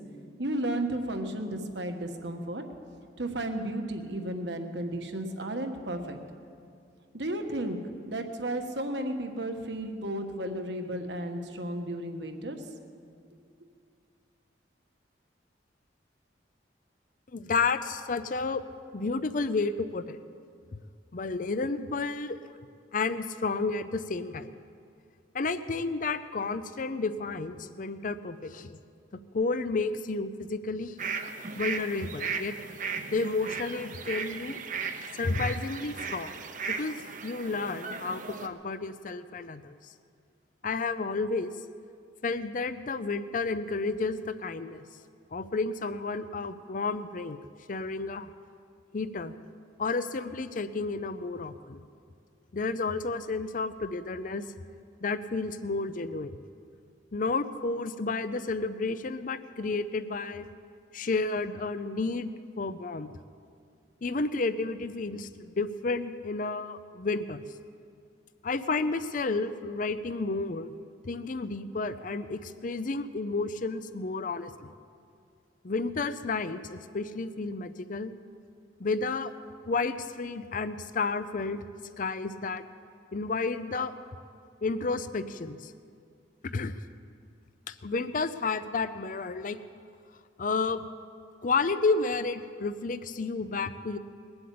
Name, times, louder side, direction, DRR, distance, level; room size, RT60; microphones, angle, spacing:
voice 1, 0.4-2.6 3.2-6.2 7.1-12.6, right 1 dB, 65° right, 5 dB, 1.4 m, -33 dB
voice 2, 17.3-18.6 18.9-20.2 21.1-22.4 22.9-24.6 25.3-28.8 29.3-31.0 31.6-32.5 33.1-34.6 35.1-37.0 37.2-39.8 40.6-41.5 42.2-44.8 45.3-47.4 47.7-48.3 48.9-49.4 49.8-51.8 52.5-54.4 55.0-56.4 57.1-60.5 60.9-63.1 64.0-67.4 68.4-70.7 71.0-74.7 75.6-78.1 78.8-79.3 79.7-81.6 82.0-82.6 83.1-83.9 84.6-85.7 86.4-86.7 87.7-89.6 90.4-90.8 91.4-94.0, left 3 dB, 45° left, 12 dB, 0.5 m, -31 dB
sound 1, 31.0-38.5, right 5 dB, 45° right, 0.8 m, -36 dB
20.5 x 7.9 x 8.5 m, 2.3 s
head